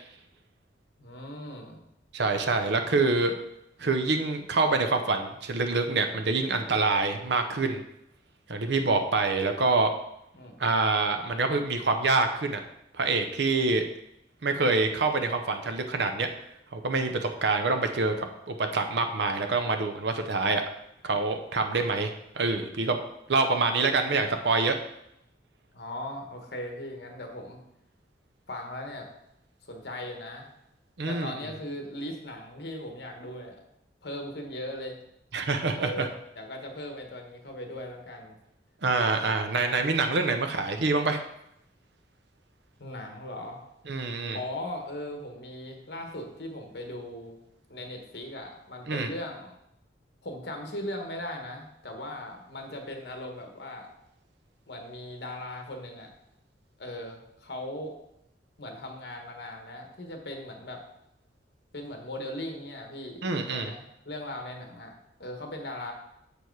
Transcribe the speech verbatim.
อืมใช่ใช่แล้วคือคือยิ่งเข้าไปในความฝันเชิงลึกๆเนี่ยมันจะยิ่งอันตรายมากขึ้นอย่างที่พี่บอกไปแล้วก็อืมอ่ามันก็มีความยากขึ้นอ่ะพระเอกที่ไม่เคยเข้าไปในความฝันชั้นลึกขนาดเนี้ยเขาก็ไม่มีประสบการณ์ก็ต้องไปเจอกับอุปสรรคมากมายแล้วก็ต้องมาดูกันว่าสุดท้ายอ่ะเขาทำได้ไหมเออพี่ก็เล่าประมาณนี้แล้วกันไม่อยากสปอยเยอะอ๋อโอเคพี่งั้นเดี๋ยวผมฟังแล้วเนี่ยสนใจอยู่นะอืแต่ตอนนี้ม คือลิสต์หนังที่ผมอยากดูเนี่ยเพิ่มขึ้นเยอะเลยเดี๋ยวก็จะเพิ่มเป็นตัวนี้เข้าไปด้วยแล้วกันอ่าอ่าในในมีหนังเรื่องไหนมาขายพี่บ้างปะหนังเหรออืมอืมอ๋อเออผมมีล่าสุดที่ผมไปดูในเน็ตฟ i ิกอ่ะมันอืมเป็นเรื่องผมจำชื่อเรื่องไม่ได้นะแต่ว่ามันจะเป็นอารมณ์แบบว่าเหมือนมีดาราคนหนึ่งอ่ะเออเขาเหมือนทำงานมานานแล้วที่จะเป็นเหมือนแบบเป็นเหมือนโมเดลลิ่งเนี่ยพี่อืมอืม เข้าใจไหมเรื่องราวในหนังอ่ะเออเขาเป็นดารา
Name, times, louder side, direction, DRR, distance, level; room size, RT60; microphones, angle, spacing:
voice 1, 1.0-1.8 2.6-3.1 10.3-10.8 25.7-27.6 28.5-29.1 29.7-30.5 31.0-33.6 34.0-35.0 35.7-38.4 42.8-43.6 44.3-47.4 47.7-49.5 50.2-53.9 54.7-56.1 56.8-57.9 58.6-60.8 61.7-63.2 63.5-65.9, left 1 dB, 60° left, 3 dB, 1.2 m, -39 dB
voice 2, 2.1-3.3 3.8-7.8 8.5-9.9 10.6-12.6 12.9-13.9 14.4-16.3 16.7-20.6 21.0-23.0 23.3-24.8 31.0-31.3 35.3-36.1 38.8-41.2 43.9-44.4 48.9-49.1 63.2-63.7, right 3 dB, 65° right, 6 dB, 0.7 m, -26 dB
6.9 x 4.6 x 4.6 m, 0.80 s
head